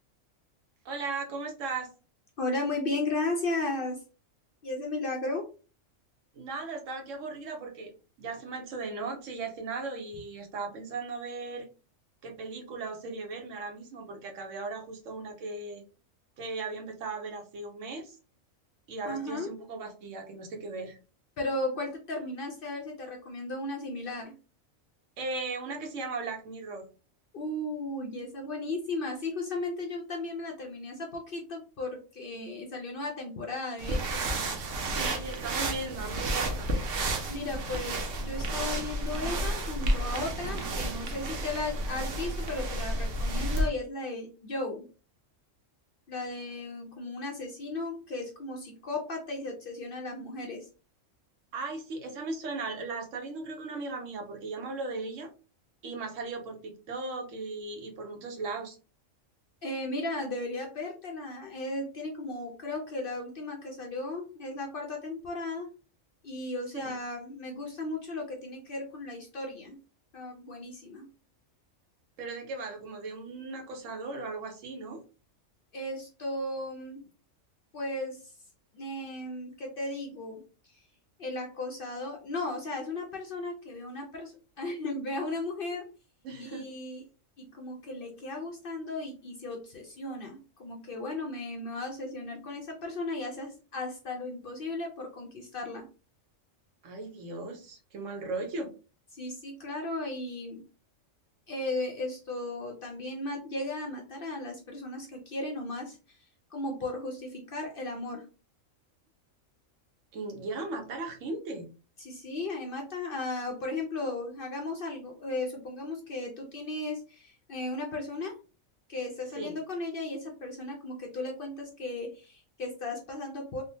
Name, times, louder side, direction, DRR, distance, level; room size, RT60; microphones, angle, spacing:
voice 1, 0.8-1.9 6.4-7.9 8.2-11.7 12.2-15.8 16.4-18.2 18.9-21.0 25.2-26.9 34.9-36.7 51.5-55.3 55.8-58.8 66.7-66.9 72.2-75.0 86.2-86.7 96.8-98.7 110.1-111.7 119.4-119.5, right 3 dB, 75° right, 4 dB, 1.0 m, -37 dB
voice 2, 2.4-4.0 4.6-5.5 19.0-19.5 21.4-24.4 27.3-34.3 37.3-44.9 46.1-50.7 59.6-65.7 66.2-69.8 70.1-71.1 75.7-77.0 77.7-78.3 78.7-80.8 81.2-86.0 86.4-87.0 87.4-95.9 99.1-100.6 101.5-108.3 112.0-118.4 118.9-123.6, left 2 dB, 60° left, 1 dB, 0.6 m, -35 dB
sound 1, 33.8-43.7, right 1 dB, 55° right, 0.7 m, -31 dB
3.5 x 2.1 x 2.6 m, 0.34 s
omnidirectional pair, 1.4 m